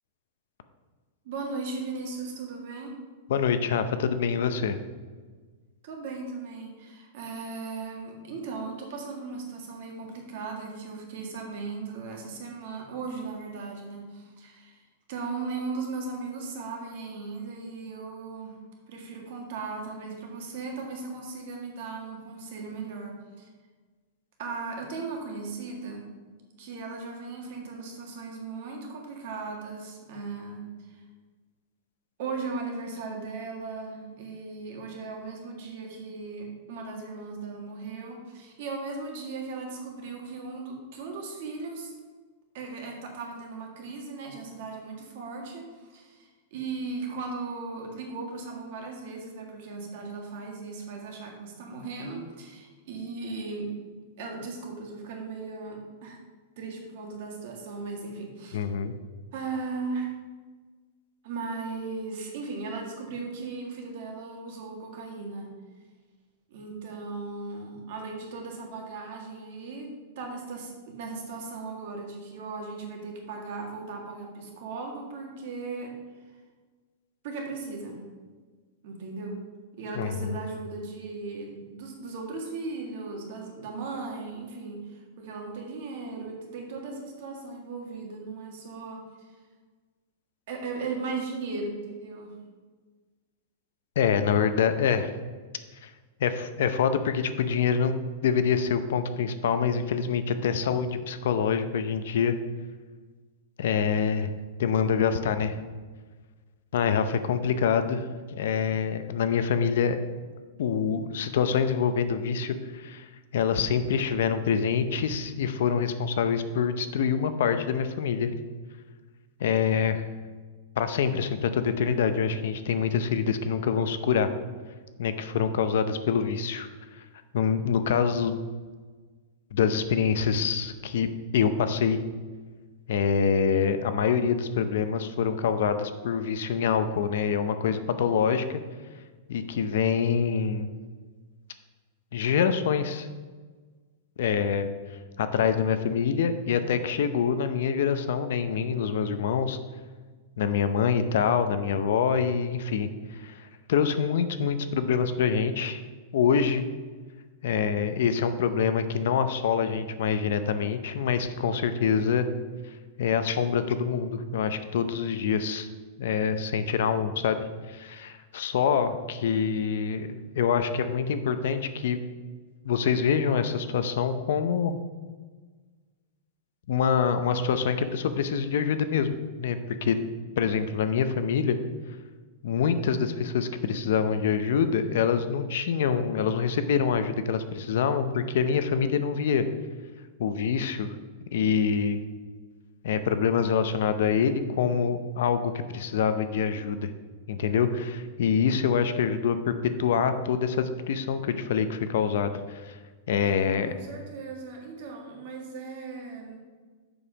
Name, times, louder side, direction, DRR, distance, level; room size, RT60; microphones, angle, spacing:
voice 1, 1.2-3.0 5.8-14.8 15.1-18.6 18.9-23.5 24.4-26.1 26.6-31.0 32.2-41.9 42.5-53.7 54.2-56.2 56.6-58.6 59.3-60.1 61.2-65.5 66.5-76.3 77.2-78.0 78.8-79.4 79.7-89.4 90.5-92.4 203.3-206.4, right 4 dB, 50° right, 1 dB, 1.7 m, -37 dB
voice 2, 3.3-4.8 58.5-58.9 80.0-80.4 94.0-95.1 95.8-95.9 96.2-97.9 98.2-102.4 103.6-104.3 104.6-105.6 106.7-110.0 110.6-113.1 113.3-118.3 119.4-120.0 120.8-124.3 125.0-126.7 127.3-128.4 129.5-131.1 131.3-132.0 132.9-138.6 139.3-140.7 142.1-143.1 144.2-144.7 145.2-149.6 150.4-155.8 156.1-156.6 157.4-162.3 163.0-165.7 166.0-172.0 172.6-174.7 176.7-180.0 180.4-181.6 182.4-189.4 190.2-190.9 191.3-192.0 192.8-196.9 197.3-199.5 199.8-202.8 203.1-203.7, left 7 dB, 65° left, 10 dB, 0.6 m, -25 dB
6.9 x 5.4 x 5.0 m, 1.4 s
supercardioid pair, 170°, 0 cm